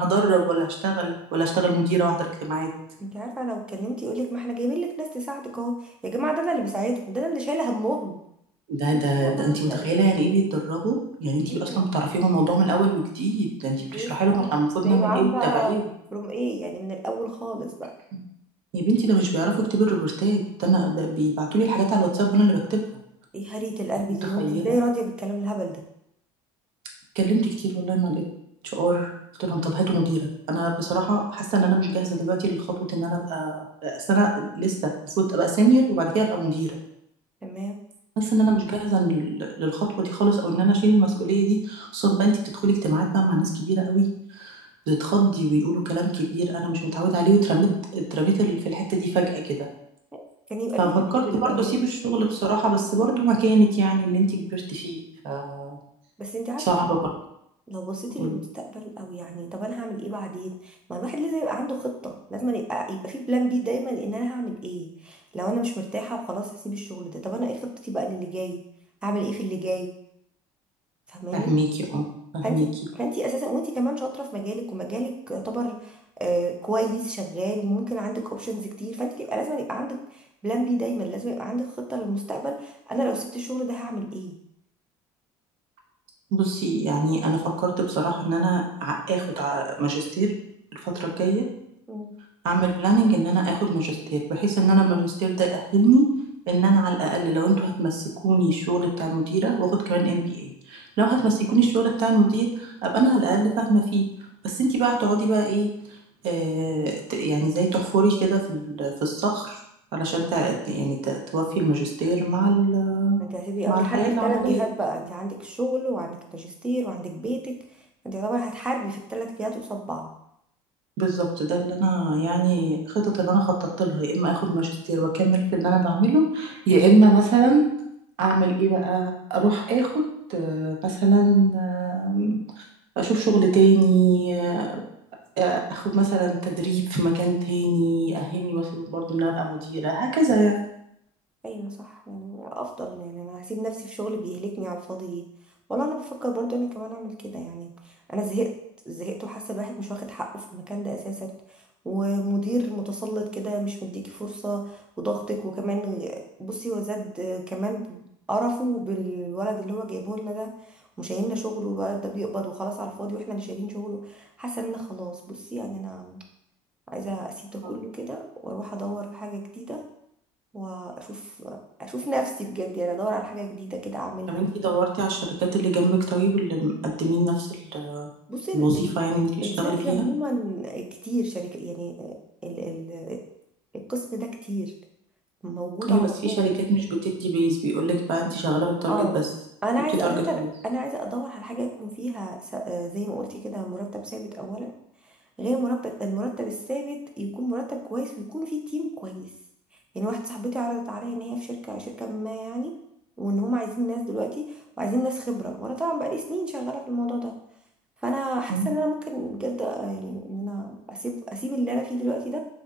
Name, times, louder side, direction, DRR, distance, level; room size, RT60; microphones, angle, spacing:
voice 1, 0.0-2.7 8.7-15.8 18.7-22.8 24.2-24.7 27.2-28.2 28.7-29.1 29.4-36.8 38.2-49.7 50.8-55.8 56.7-57.0 58.2-58.4 71.3-72.1 72.3-72.7 86.3-90.3 90.7-91.5 92.4-96.1 96.5-104.1 104.4-105.7 106.2-109.6 109.9-113.2 113.7-114.6 121.0-127.7 128.2-130.0 130.3-132.7 133.0-134.8 135.4-140.6 167.6-167.8 174.3-178.1 178.5-180.1 185.9-189.3 190.0-190.5 208.5-208.7, right 3 dB, 70° right, 2 dB, 0.7 m, -23 dB
voice 2, 3.0-8.2 8.9-9.9 11.5-11.9 13.9-14.5 14.8-15.7 16.1-17.9 23.3-25.8 37.4-37.8 50.5-51.8 56.2-57.0 57.7-68.6 69.0-69.9 71.1-71.5 72.4-84.4 91.9-92.1 110.2-110.3 113.2-117.5 118.0-120.1 141.4-145.3 145.7-148.5 148.9-151.3 151.8-160.5 161.0-166.2 166.9-169.8 170.5-174.4 178.3-178.9 179.4-182.1 182.4-183.2 183.7-184.7 185.4-186.5 188.9-189.1 189.6-194.7 195.4-199.3 199.9-202.7 203.2-207.3 208.0-212.4, right 1 dB, 10° right, 2 dB, 0.4 m, -30 dB
3.5 x 2.6 x 2.4 m, 0.75 s
cardioid pair, 155°, 10 cm